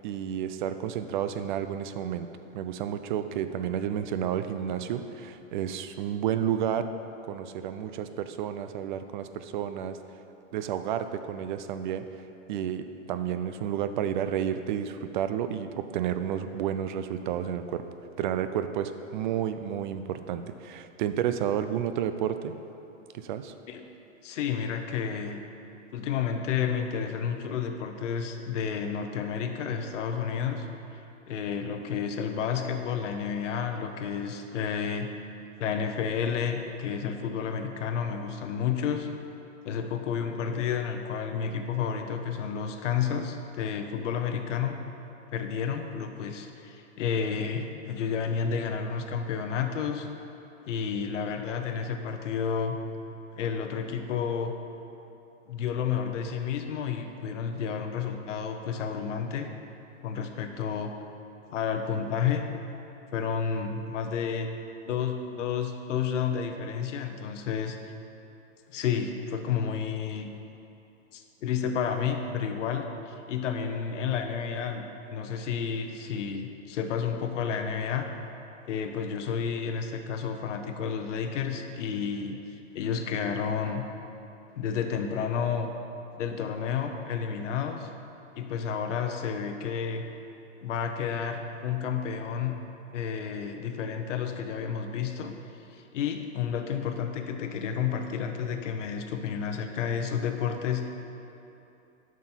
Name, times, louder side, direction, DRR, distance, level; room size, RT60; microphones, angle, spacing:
voice 1, 0.0-2.3 2.5-6.9 7.3-10.0 10.5-12.1 12.5-17.8 18.2-22.5 23.1-23.5, right 9 dB, 40° right, 10 dB, 0.4 m, -31 dB
voice 2, 24.2-25.4 25.9-30.7 31.3-35.1 35.6-39.1 39.6-44.8 45.3-50.1 50.6-52.8 53.4-54.5 55.5-59.5 60.0-60.9 61.5-62.4 63.1-64.5 64.8-67.8 68.7-70.3 71.1-72.9 73.3-74.8 75.1-78.1 78.7-83.9 84.6-85.7 86.1-87.9 88.4-90.0 90.6-92.6 92.9-95.4 95.7-100.9, left 7 dB, 70° left, 5 dB, 1.0 m, -31 dB
11.0 x 6.1 x 4.5 m, 2.9 s
hypercardioid pair, 150°, 39 cm